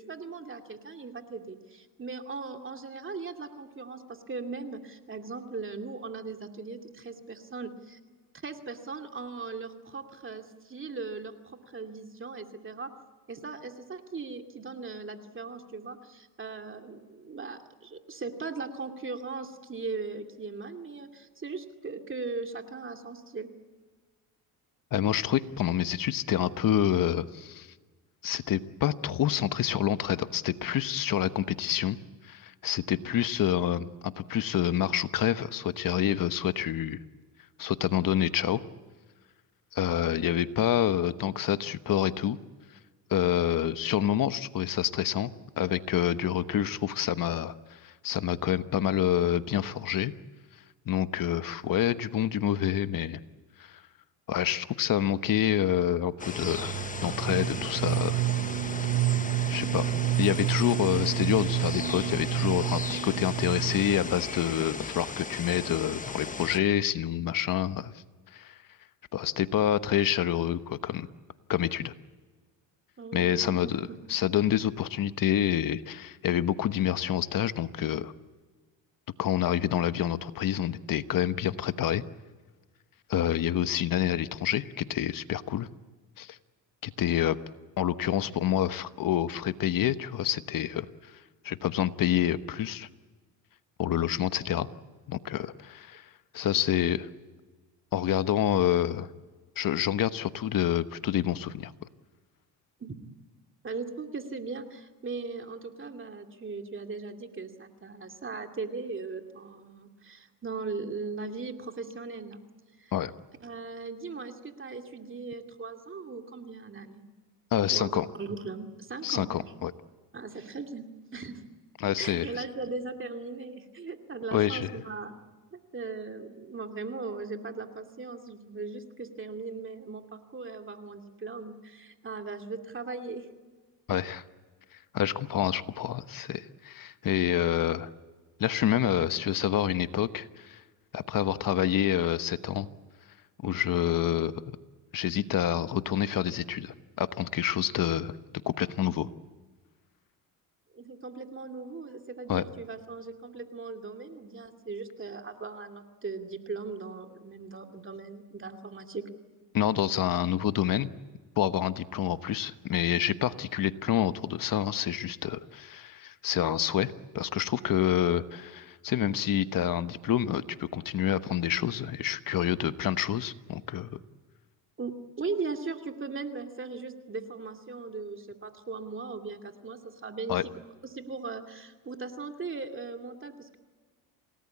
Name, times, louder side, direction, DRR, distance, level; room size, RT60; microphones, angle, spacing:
voice 1, 0.0-8.0 8.3-12.9 13.3-23.5 73.0-74.0 102.8-103.0 103.6-112.4 112.8-112.9 113.4-117.0 117.7-119.3 120.1-121.4 122.0-125.1 125.5-133.3 150.7-159.1 174.8-180.5 180.8-183.6, right 4 dB, 25° right, 5 dB, 2.5 m, -38 dB
voice 2, 24.9-27.7 28.2-32.0 32.2-37.0 37.6-38.6 39.7-42.4 43.1-45.3 45.6-50.1 50.9-53.2 53.7-53.8 54.3-58.2 59.5-59.8 60.2-67.9 68.3-68.6 69.1-71.1 71.5-71.9 73.1-78.1 79.2-82.0 83.1-85.7 86.2-86.4 86.8-87.4 87.8-90.9 91.4-92.9 93.8-94.7 95.1-96.0 96.3-97.1 97.9-99.1 99.6-101.7 112.9-113.1 117.5-118.1 119.0-119.7 121.8-122.3 124.3-124.7 133.9-134.2 134.9-137.9 138.4-140.6 140.9-142.7 143.4-144.4 144.9-148.1 148.6-149.1 152.3-152.4 159.5-160.9 161.4-174.0 180.3-180.4, left 11 dB, 50° left, 13 dB, 1.2 m, -27 dB
sound 1, 56.2-66.6, left 4 dB, 20° left, 1.0 m, -37 dB
sound 2, 56.4-64.1, right 17 dB, 60° right, 0.8 m, -29 dB
28.5 x 18.5 x 8.6 m, 1.4 s
supercardioid pair, 85°, 45 cm